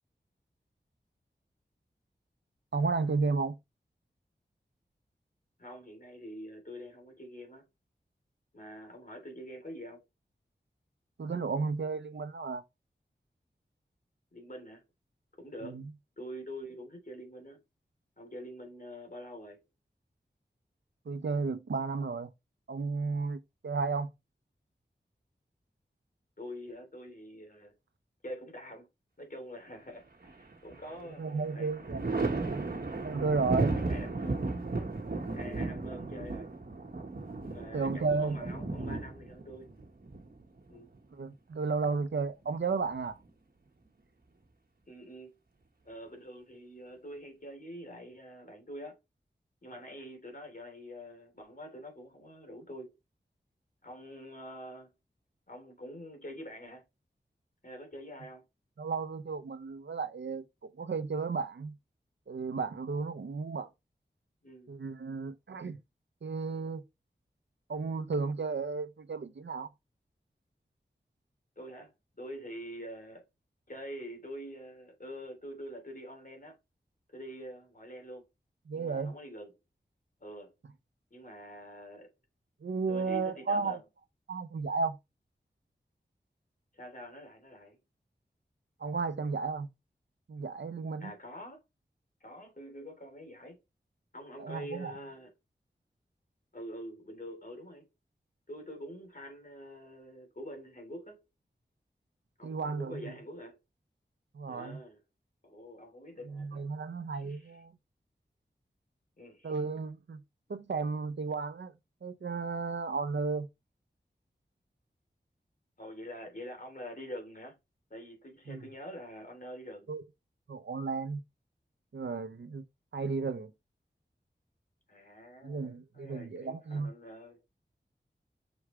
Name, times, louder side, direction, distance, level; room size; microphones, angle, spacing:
voice 1, 2.7-3.6 11.2-12.6 15.6-15.9 21.1-22.3 22.7-24.1 31.2-32.7 33.0-33.7 37.7-38.5 41.1-43.2 58.8-60.4 60.8-61.8 62.3-63.7 64.7-65.8 66.2-66.8 67.7-69.7 78.7-79.1 82.6-83.8 84.3-85.0 88.8-89.7 90.3-91.1 94.4-94.9 102.4-103.1 104.3-104.8 106.2-107.7 109.4-110.2 110.5-111.7 112.0-113.5 118.5-118.6 119.9-120.0 120.5-121.2 121.9-122.6 122.9-123.5 125.4-126.9, right 4 dB, 75° right, 0.7 m, -33 dB
voice 2, 5.6-7.6 8.5-10.0 14.3-14.8 15.4-15.8 16.2-17.6 18.2-19.7 26.4-27.7 28.2-28.9 29.2-32.1 33.7-34.4 35.3-36.5 37.4-39.7 40.7-40.9 44.9-45.4 45.8-49.0 49.6-52.9 53.8-54.9 55.5-56.9 57.6-58.4 64.4-64.7 71.6-71.9 72.2-73.2 73.7-76.6 77.1-78.3 78.7-79.5 80.2-80.5 81.1-82.1 82.9-83.8 86.7-87.8 91.0-91.6 92.2-93.6 94.1-95.3 96.5-97.9 98.5-101.3 102.4-103.6 104.5-105.0 105.4-106.6 107.1-107.6 109.2-109.6 115.8-117.6 117.9-119.9 124.9-127.4, equal, 50° left, 3.1 m, -46 dB
Thunder, 30.2-31.0 31.4-41.0 42.4-43.3, right 3 dB, 55° right, 1.4 m, -35 dB
6.2 x 4.8 x 3.3 m
wide cardioid pair, 60°, 18 cm